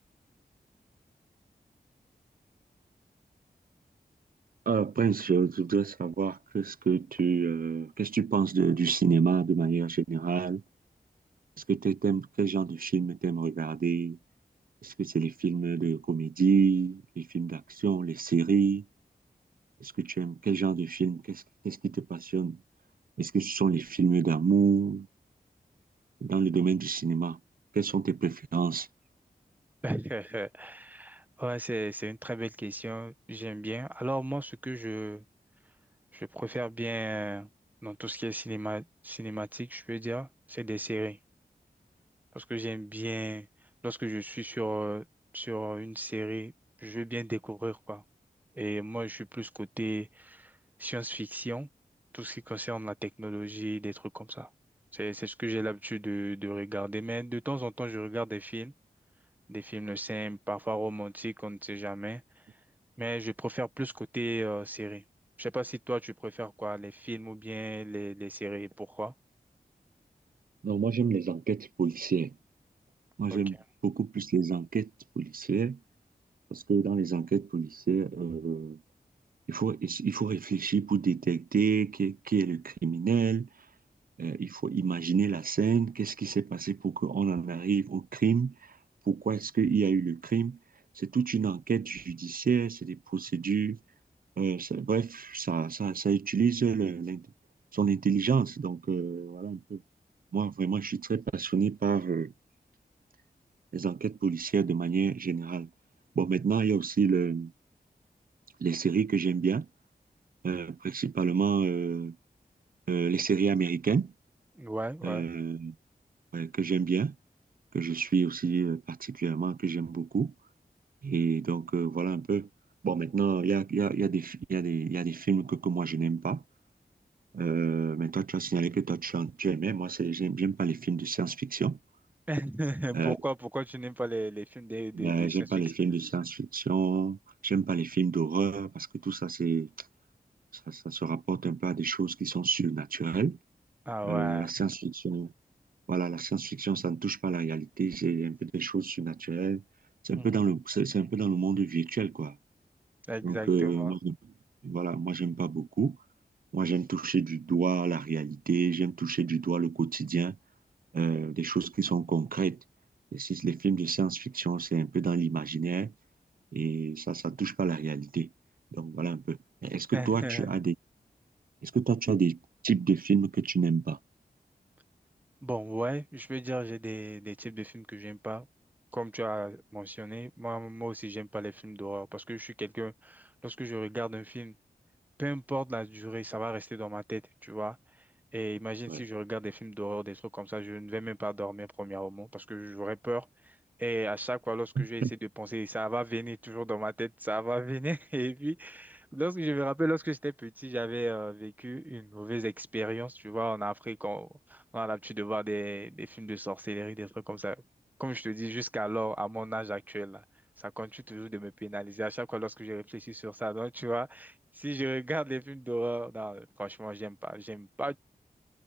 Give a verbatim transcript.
Euh, Prince, je voudrais savoir qu'est-ce que tu, euh, qu'est-ce que tu penses de- du cinéma de manière générale? Est-ce que tu aimes, quel genre de film t'aimes regarder? Est-ce que c'est les films de comédie, les films d'action, les séries? Est-ce que tu aimes quel genre de film? Qu'est-ce, qu'est-ce qui te passionne? Est-ce que ce sont les films d'amour dans le domaine du cinéma? Quelles sont tes préférences? Ouais, c'est, c'est une très belle question. J'aime bien. Alors, moi, ce que je, je préfère bien euh, dans tout ce qui est cinéma, cinématique, je peux dire, c'est des séries. Parce que j'aime bien, lorsque je suis sur, euh, sur une série, je veux bien découvrir, quoi. Et moi, je suis plus côté science-fiction, tout ce qui concerne la technologie, des trucs comme ça. C'est, c'est ce que j'ai l'habitude de, de regarder. Mais de temps en temps, je regarde des films, des films simples, parfois romantiques, on ne sait jamais. Mais je préfère plus côté euh, série. Je sais pas si toi, tu préfères quoi, les films ou bien les, les séries. Pourquoi? Non, moi j'aime les enquêtes policières. Moi Ok. j'aime beaucoup plus les enquêtes policières parce que dans les enquêtes policières, euh, Il faut, il faut réfléchir pour détecter qui, qui est le criminel. Euh, il faut imaginer la scène. Qu'est-ce qui s'est passé pour qu'on en arrive au crime? Pourquoi est-ce qu'il y a eu le crime? C'est toute une enquête judiciaire, c'est des procédures. Euh, ça- bref, ça, ça, ça utilise le- l'int- son intelligence. Donc, euh, voilà un peu. Moi, vraiment, je suis très passionné par euh, les enquêtes policières de manière générale. Bon, maintenant, il y a aussi le, les séries que j'aime bien, euh, principalement. euh, euh, les séries américaines Ouais, ouais. euh, ouais, que j'aime bien, que je suis aussi euh, particulièrement, que j'aime beaucoup. Et donc, euh, voilà un peu. Bon, maintenant, il y a, il y a, il y a des, fi- il y a des, il y a des films que, que moi, je n'aime pas. Euh, mais toi, tu as signalé que toi, tu, en- tu aimais. Moi, c'est, j'aime, j'aime pas les films de science-fiction. Euh, Pourquoi, pourquoi tu n'aimes pas les, les films de, de, de euh, J'aime pas les science-fiction? films de science-fiction. J'aime pas les films d'horreur parce que tout ça, c'est, ça, ça se rapporte un peu à des choses qui sont surnaturelles. Ah Euh, la ouais. science-fiction, voilà, la science-fiction, ça ne touche pas à la réalité, c'est un peu des choses surnaturelles. C'est un peu dans Mhm. le, c'est c'est un peu dans le monde virtuel, quoi. Donc, euh, moi, Exactement. je- voilà, moi, j'aime pas beaucoup. Moi, j'aime toucher du doigt la réalité, j'aime toucher du doigt le quotidien, euh, des choses qui sont concrètes. Et si les films de science-fiction, c'est un peu dans l'imaginaire et ça, ça touche pas la réalité. Donc, voilà un peu. Est-ce que toi, tu as des, est-ce que toi, tu as des types de films que tu n'aimes pas? Bon, ouais, je veux dire, j'ai des, des types de films que j'aime pas. Comme tu as mentionné, moi, moi aussi, j'aime pas les films d'horreur parce que je suis quelqu'un, lorsque je regarde un film, peu importe la durée, ça va rester dans ma tête, tu vois. Et imagine si Ouais. je regarde des films d'horreur, des trucs comme ça, je ne vais même pas dormir premièrement parce que j'aurais peur. Et à chaque fois, lorsque je vais essayer de penser, ça va venir toujours dans ma tête, ça va venir. Et puis, lorsque je me rappelle, lorsque j'étais petit, j'avais euh, vécu une mauvaise expérience, tu vois, en Afrique, on, on a l'habitude de voir des, des films de sorcellerie, des trucs comme ça. Comme je te dis, jusqu'alors, à mon âge actuel, là, ça continue toujours de me pénaliser à chaque fois lorsque je réfléchis sur ça. Donc, tu vois, si je regarde les films d'horreur, non, franchement, j'aime pas. J'aime pas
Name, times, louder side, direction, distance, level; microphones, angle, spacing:
voice 1, 4.7-10.6 11.7-14.2 14.8-18.8 19.8-22.6 23.2-25.1 26.2-27.4 27.7-28.9 70.6-72.3 73.2-73.6 73.8-74.9 75.2-75.8 76.5-78.8 79.5-83.5 84.2-88.7 89.1-90.6 90.9-93.8 94.4-97.3 97.7-99.8 100.3-102.3 103.7-105.7 106.2-107.5 108.6-109.7 110.4-112.2 112.9-114.1 115.0-115.7 116.3-117.1 117.7-120.3 121.0-122.5 122.8-126.4 127.3-131.8 132.9-133.1 134.9-137.2 137.4-139.7 140.7-143.4 144.0-145.3 145.9-149.6 150.0-152.4 153.2-154.1 154.6-156.0 156.5-160.4 160.9-162.6 163.1-165.9 166.5-168.3 168.7-170.7 171.6-172.4 172.6-174.0 188.9-189.0 194.8-195.1, right 6 dB, 65° right, 0.7 m, -28 dB
voice 2, 29.8-35.2 36.1-37.5 37.8-41.2 42.3-43.5 43.8-45.1 45.3-46.5 46.8-48.0 48.5-51.7 52.1-54.5 54.9-58.7 59.5-62.6 63.0-65.0 65.4-69.1 73.3-73.4 114.5-115.3 132.3-135.6 143.9-144.5 150.2-150.4 153.1-153.9 169.9-170.5 175.4-178.5 178.9-184.5 185.2-207.6 208.0-210.2 210.6-218.0, right 1 dB, 10° right, 1.0 m, -35 dB
wide cardioid pair, 90°, 16 cm